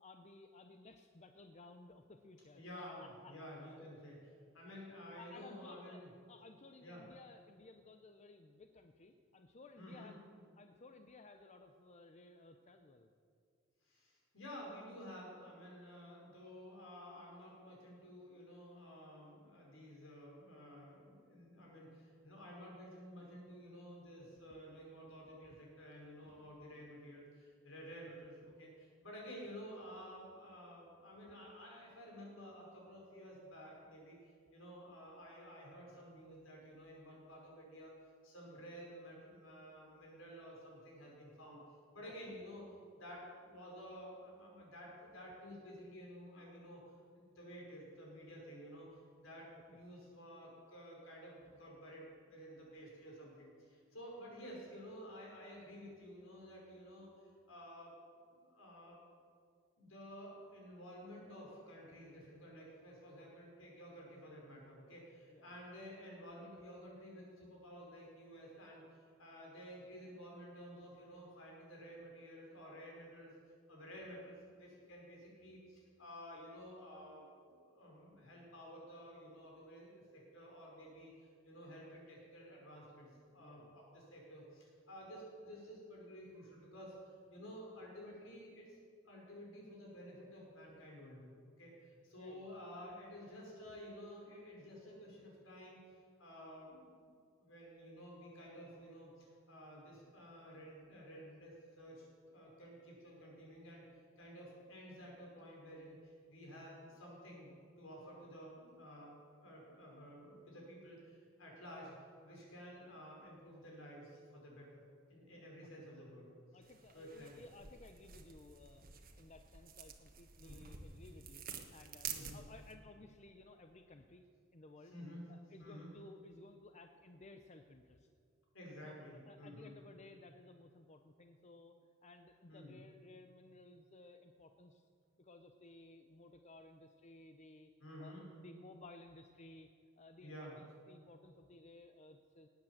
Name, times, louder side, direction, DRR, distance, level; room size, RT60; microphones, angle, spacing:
voice 1, 0.0-3.3 5.2-6.0 6.3-10.2 10.6-13.1 26.2-26.6 38.5-38.6 65.3-65.6 83.4-83.7 92.2-92.6 116.5-121.4 121.7-124.2 124.5-124.9 125.3-128.1 128.8-134.9 135.2-137.7 138.0-139.7 140.0-142.5, left 2 dB, 35° left, 6 dB, 0.7 m, -58 dB
voice 2, 2.6-6.1 6.8-7.0 9.8-10.1 13.8-34.2 34.5-37.9 38.2-41.6 41.9-42.7 42.9-46.8 47.1-48.9 49.2-57.9 58.3-59.0 59.8-73.4 73.7-87.0 87.3-88.8 89.1-91.3 91.6-95.8 96.2-97.0 97.4-111.9 112.2-114.8 115.1-116.3 116.9-117.3 120.4-120.7 122.1-122.4 124.9-125.3 125.6-125.9 128.5-129.7 132.5-132.8 137.8-138.3 140.2-140.5, equal, 75° left, -2 dB, 5.4 m, -52 dB
sound 1, 116.6-122.7, right 7 dB, 45° right, 1.4 m, -50 dB
19.0 x 8.9 x 7.3 m, 2.2 s
head